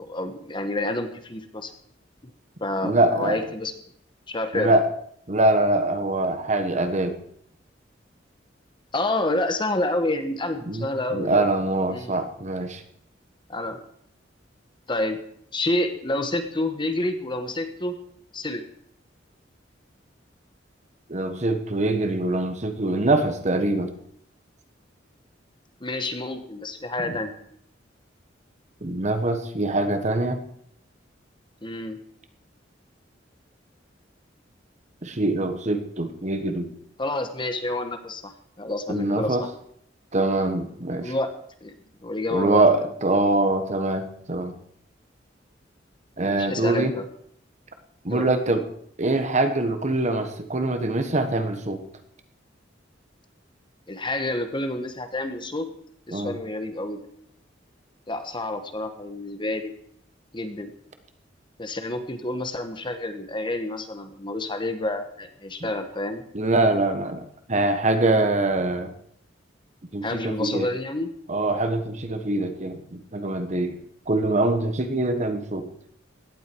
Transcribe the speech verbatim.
أو يعني بني ادم خفيف مثلا، فهو لا هيكتب بس مش عارف يقرا. لا لا لا لا، هو حاجة أداة. اه لا سهله قوي يعني، القلم سهله قوي قوي. القلم هو مم. صح، ماشي. قلم. طيب شيء لو سبته يجري ولو مسكته سبت. لو سبته يجري ولو مسكته النفس تقريبا. ماشي ممكن، بس في حاجه تانية. النفس في حاجة تانية. امم شيء لو سبته يجري. خلاص ماشي، هو النفس صح، خلاص ما تبقى النفس. صح. تمام ماشي. الوقت، هو الإجابة الوقت. والوقت، اه تمام تمام. ماشي آه اسأل أنت. دوري. بقول دور. لك طب ايه الحاجة اللي كل ما كل ما تلمسها هتعمل صوت؟ الحاجة اللي كل ما الناس هتعمل صوت، السؤال اه غريب أوي ده. لا صعبة بصراحة بالنسبة لي جدا. بس يعني ممكن تقول مثلا مشغل الأغاني مثلا لما أدوس عليه بقى هيشتغل، فاهم؟ لا لا لا، آه حاجة حاجة في تمسكها في البساطة دي ايدك. يعني. اه حاجة تمسكها في ايدك يعني، حاجة مادية، كل ما عاوز تمسكها كده تعمل صوت.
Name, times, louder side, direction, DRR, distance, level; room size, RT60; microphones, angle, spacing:
voice 1, 0.0-1.7 2.6-3.7 4.3-4.8 8.9-11.5 11.9-12.1 13.5-13.8 14.9-15.2 15.5-17.9 18.3-18.6 25.8-27.3 31.6-32.0 37.0-38.3 38.6-39.5 41.0-41.3 41.6-41.7 42.0-42.6 46.2-47.1 48.1-48.3 53.9-55.7 56.1-57.1 58.1-59.7 60.3-60.7 61.6-66.2 70.0-71.1, left 2 dB, 25° left, 8 dB, 1.2 m, -28 dB
voice 2, 2.8-3.4 4.5-4.8 5.3-7.1 10.7-12.8 21.1-23.9 27.0-27.2 28.8-30.4 35.0-36.7 38.9-39.4 40.1-41.1 42.3-44.5 46.2-46.9 48.0-48.6 49.0-51.8 56.1-56.4 66.3-67.2 67.5-68.9 69.9-70.7 71.3-73.8 74.1-75.7, right 2 dB, 40° right, 7 dB, 1.3 m, -23 dB
17.0 x 12.0 x 4.6 m, 0.67 s
head